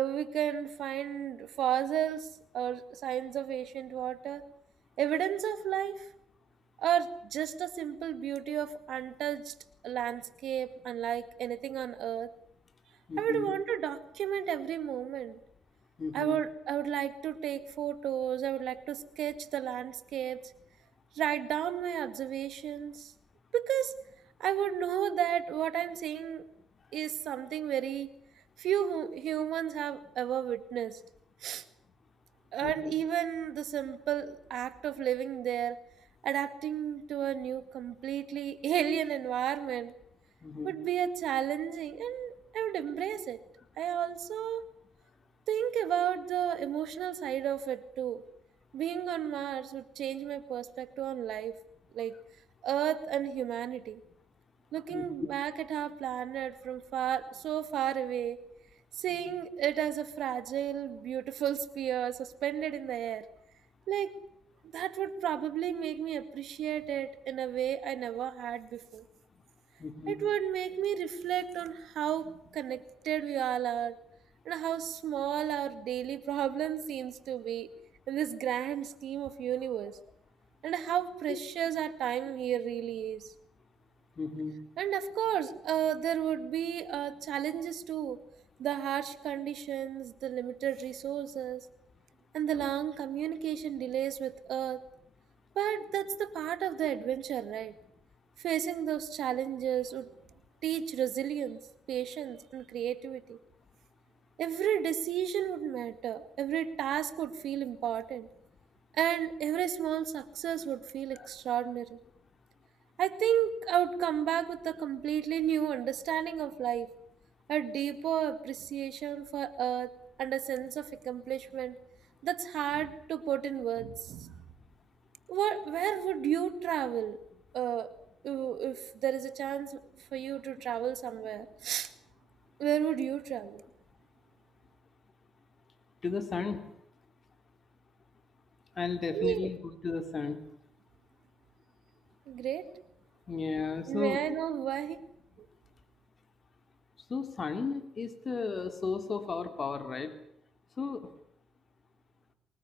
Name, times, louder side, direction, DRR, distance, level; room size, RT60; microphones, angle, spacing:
voice 1, 0.0-2.3 2.5-4.4 5.0-6.0 6.8-9.5 9.8-12.3 13.2-15.4 16.1-20.4 21.2-23.1 23.5-23.9 24.4-26.4 26.9-28.1 28.6-31.0 31.4-31.6 32.5-35.8 36.2-39.9 40.6-43.4 43.8-44.6 45.5-48.2 48.7-51.5 51.9-52.1 52.6-54.0 54.7-58.4 59.0-63.3 63.9-64.1 64.7-69.0 70.1-74.0 74.5-77.7 78.1-80.0 80.6-83.3 84.8-88.2 88.6-91.7 92.3-94.8 95.6-97.8 98.4-100.1 100.6-101.6 101.9-103.4 104.4-108.3 108.9-112.0 113.0-116.9 117.5-119.9 120.2-121.8 122.2-124.4 125.3-127.2 127.5-127.9 128.2-129.8 130.1-131.9 132.6-133.6 139.1-139.5 142.3-142.7 143.9-145.0, right 10 dB, 75° right, 13 dB, 2.1 m, -32 dB
voice 2, 13.1-13.5 16.0-16.4 32.6-32.9 40.4-40.7 54.9-55.3 59.1-59.3 69.8-70.2 81.3-81.4 84.2-84.6 111.1-111.3 136.0-136.7 138.8-140.4 143.3-144.4 147.1-150.2 150.8-151.1, left 4 dB, 40° left, 8 dB, 3.5 m, -35 dB
24.5 x 20.5 x 9.8 m, 0.74 s
cardioid pair, 90°, 0 cm